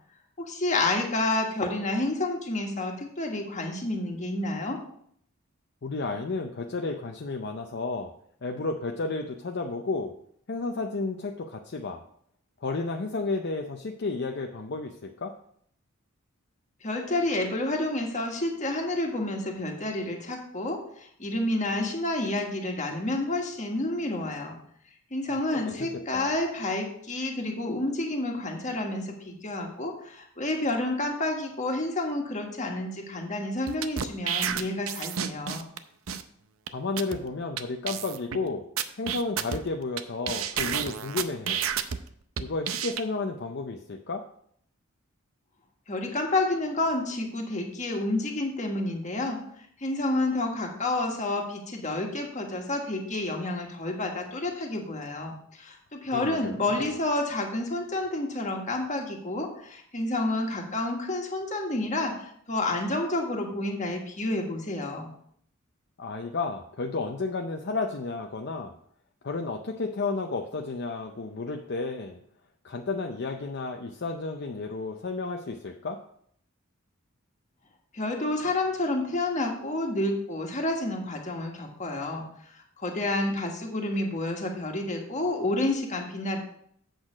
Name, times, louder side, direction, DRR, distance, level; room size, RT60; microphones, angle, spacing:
voice 1, 0.4-4.8 16.8-24.5 25.1-35.7 45.9-49.4 49.8-65.1 77.9-82.2 82.8-86.4, left 2 dB, 35° left, 1 dB, 1.6 m, -29 dB
voice 2, 5.8-8.1 8.4-10.1 10.5-12.0 12.6-15.3 25.3-25.4 25.7-25.8 26.1-26.3 36.7-38.6 39.0-41.6 42.4-44.3 56.1-56.9 66.0-68.7 69.2-72.2 72.6-76.0, left 3 dB, 55° left, 3 dB, 0.6 m, -32 dB
sound 1, 33.7-35.8 36.1-36.2 36.7-36.8 37.0-37.2 37.6-37.7 37.9-38.4 38.8-40.0 40.3-42.0 42.4-43.0, right 8 dB, 80° right, 0.6 m, -30 dB
7.9 x 6.5 x 5.0 m, 0.66 s
head